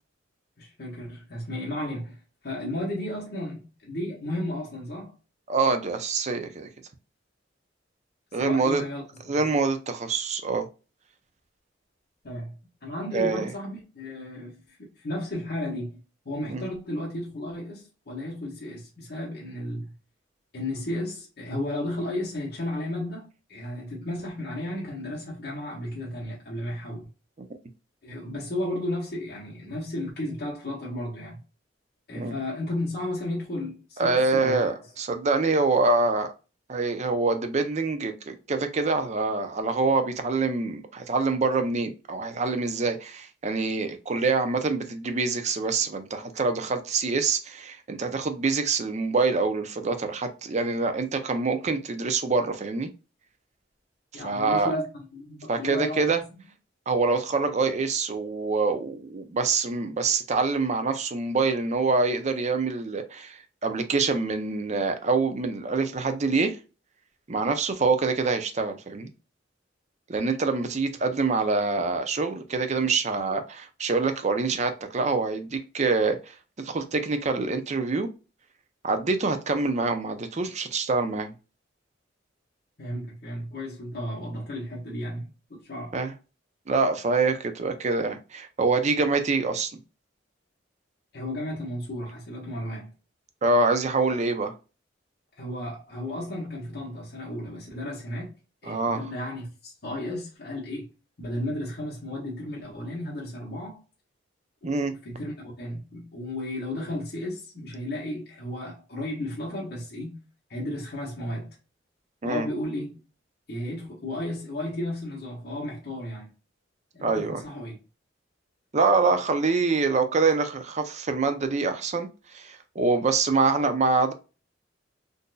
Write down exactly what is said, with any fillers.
مش فاكر اسمها ايه، ما علينا. فالمواد دي اصلا دي مهمه اصلا، صح؟ اه دي أساسية كده كده، غير سواء مواد، المجال غير اصلا. مواد التخصص اه. تمام. انا عندي واحد آه، صاحبي آه، في في نفس الحاله دي. هو محتار مم. دلوقتي يدخل اي اس ولا يدخل سي اس، بسبب ان ال... ان السي اس هو لو دخل اي اس هيتشال عليه ماده، يعني تتمسح من عليه، يعني كان درسها في جامعه قبل كده تانية قبل ما يحول. آه، بس هو برضو نفس يعني نفس الكيس بتاعت فلاتر برضو يعني. آه، مم. فانت تنصحه مثلا يدخل سي اس ولا اي آه، اس؟ صدقني هو، هي- هو depending كده كده على على هو بيتعلم، هيتعلم بره منين او هيتعلم ازاي. يعني الكلية عامة بتدي بيزكس بس، فانت حتى لو دخلت سي اس انت هتاخد بيزكس للموبايل او للفلاتر حتى، يعني لا، انت كان ممكن تدرسه بره فاهمني. ف يعني ملوش لازمه يدخل فكده اي اي كده اصلا. هو لو اتخرج اي اس وبس، بس اتعلم مع نفسه موبايل ان هو يقدر يعمل ابلكيشن من او من الالف لحد ليه مع نفسه، فهو كده كده هيشتغل فاهمني. لان انت لما تيجي تقدم على شغل كده كده مش ه... مش هيقول لك وريني شهادتك، لا هو هيديك آه، تدخل تكنيكال انترفيو، عديته هتكمل معاهم، ما عديتوش مش هتشتغل معاهم. فهمت فهمت كويس، انت وضحت لي الحته دي، يعني كنتش اعرف. فاهم؟ لا فهي كده كده يعني. هو دي جامعتي ايه اصلا؟ هو جامعه المنصوره، حاسبات ومعلومات. اه عايز يحول لايه بقى؟ هو هو اصلا كان في طنطا سنه اولى بس درس هناك إيه، اه. ادى يعني في اي اس، فقال ايه، بدل ما ادرس خمس مواد الترم الاولاني هدرس اربعه امم. في الترم الاولاني. ولو دخل سي اس مش هيلاقي، هو قريب لفلاتر بس ايه، هيدرس خمس مواد. فهو امم. بيقول ايه، إيه، يدخل واي اس واي تي نفس النظام، فهو محتار يعني. انت ايوه. تنصحه ايه؟ لا لا خليه لو كده يخفف المادة دي احسن، وبس مع مع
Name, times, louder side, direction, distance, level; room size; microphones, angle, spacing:
voice 1, 0.6-5.1 8.3-9.0 12.2-16.0 16.2-19.9 20.5-27.1 28.0-31.4 32.1-34.9 54.1-56.1 82.8-86.0 91.1-92.9 95.4-98.3 98.6-100.9 101.2-103.8 104.6-110.2 110.5-111.6 112.2-113.0 113.5-116.3 116.9-117.8, left 1 dB, 55° left, 1.2 m, -34 dB
voice 2, 5.5-6.7 8.3-8.8 9.3-10.7 13.1-13.5 16.5-16.6 32.1-32.3 34.0-36.3 36.7-52.9 54.2-54.7 55.5-56.2 56.9-66.6 67.3-69.1 70.1-78.1 78.8-81.3 85.9-86.1 86.7-89.7 93.4-94.5 98.7-99.1 104.6-104.9 112.2-112.5 117.0-117.4 118.7-124.1, right 3 dB, 40° right, 0.5 m, -25 dB
3.8 x 2.6 x 2.2 m
head